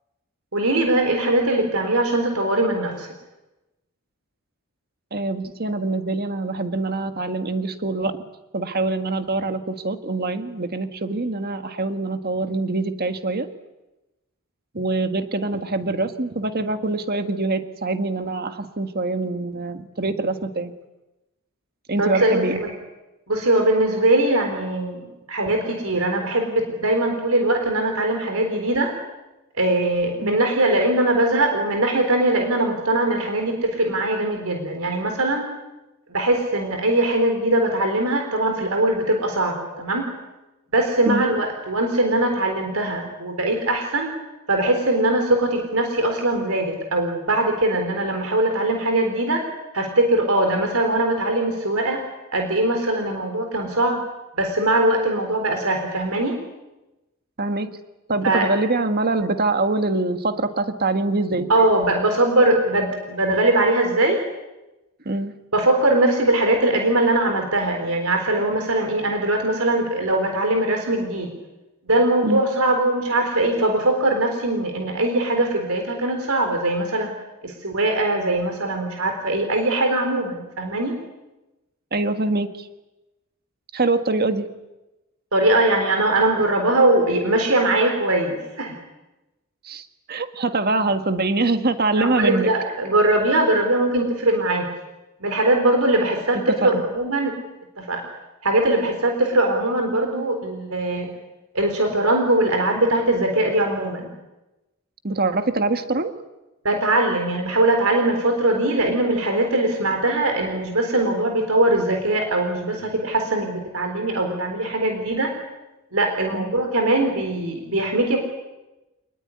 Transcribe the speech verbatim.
قوليلي بقى ايه الحاجات اللي بتعمليها عشان تطوري من نفسك؟ آه، بصي انا بالنسبه لي انا بحب ان انا اتعلم انجليش طول الوقت، فبحاول ان انا ادور على كورسات اونلاين بجانب شغلي ان انا احاول ان انا اطور الانجليزي بتاعي شويه. وغير كده انا بحب الرسم، فبتابع كل شويه فيديوهات تساعدني ان انا احسن شويه من آه، طريقه الرسم بتاعي. انتي طب بقى زي بتحبي ايه؟ بصي، هو بالنسبة لي يعني حاجات كتير. انا بحب دايما طول الوقت ان انا اتعلم حاجات جديدة. آه، من ناحية لان انا بزهق، ومن ناحية تانية لان انا مقتنعة ان الحاجات دي بتفرق معايا جامد جدا. يعني مثلا بحس ان اي حاجة جديدة بتعلمها طبعا في الاول بتبقى صعبة، تمام، بس مع مم. الوقت وانس ان انا اتعلمتها وبقيت احسن، فبحس ان انا ثقتي في نفسي اصلا زادت. او بعد كده ان انا لما احاول اتعلم حاجه جديده هفتكر اه ده مثلا وانا بتعلم السواقه قد ايه مثلا الموضوع كان صعب، بس مع الوقت الموضوع بقى سهل. فاهماني؟ فاهمك. طب ف بتتغلبي على الملل بتاع اول الفتره بتاعه التعليم دي ازاي؟ اه ب- بصبر بت- بتغلب عليها ازاي؟ مم. بافكّر نَفْسي بالحاجات القديمة اللي أنا عملتها. يعني عارفة اللي هو مثلًا إيه، أنا دلوقتي مثلًا لو باتعلّم الرسم جديد، ده الموضوع مم. صعب ومش عارفة إيه، فبافكّر نَفْسي إن إن أي حاجة في بدايتها كانت صعبة، زي مثلًا السواقة، زي مثلًا مش عارفة إيه، أي حاجة عمومًا. فاهماني؟ ايوه فاهمك. حلوه الطريقه دي. طريقة يعني أنا أنا مجرّباها وماشية معايا كويس. هتابعها صدقيني هتعلمها باقول لِك منك. لأ، جرّبيها، جرّبيها ممكن تفرق معاكِ. من الحاجات برضه اللي باحسّها بتفرق اتفقنا. عمومًا. اتفقنا. الحاجات اللي باحسّها بتفرق عمومًا برضه ال الشطرنج والألعاب بتاعة الذكاء دي عمومًا. بتعرفي تلعبي شطرنج؟ باتعلّم، يعني باحاول أتعلّم الفترة دي، لإن من الحاجات اللي سمعتها إن مش بس الموضوع بيطوّر الذكاء، أو مش بس هتبقي حاسة إنِّك بتتعلّمي أو بتعملي حاجة جديدة، لأ، الموضوع كمان بي بيحميكِ.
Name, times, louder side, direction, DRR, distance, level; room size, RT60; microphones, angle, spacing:
voice 1, 0.5-3.1 22.0-22.7 23.3-29.0 29.6-35.5 36.1-40.1 40.7-44.1 44.5-49.5 49.7-52.1 52.3-54.0 54.4-56.4 58.2-58.5 61.5-64.2 65.5-71.3 71.9-77.1 77.4-81.0 85.3-88.7 91.9-94.7 95.2-97.4 97.8-98.0 98.4-101.1 101.5-104.1 106.6-115.3 115.9-118.2, right 1 dB, 75° right, 4 dB, 3.9 m, -21 dB
voice 2, 5.1-8.2 8.5-13.5 14.7-20.7 21.9-22.6 30.2-30.4 41.1-41.3 57.4-57.8 58.1-61.5 65.0-65.3 72.2-72.4 81.9-82.5 83.7-84.5 89.6-92.5 96.6-96.8 105.0-106.1 116.3-116.5, right 2 dB, 45° right, 8 dB, 1.7 m, -24 dB
27.0 x 20.5 x 9.7 m, 1.0 s
head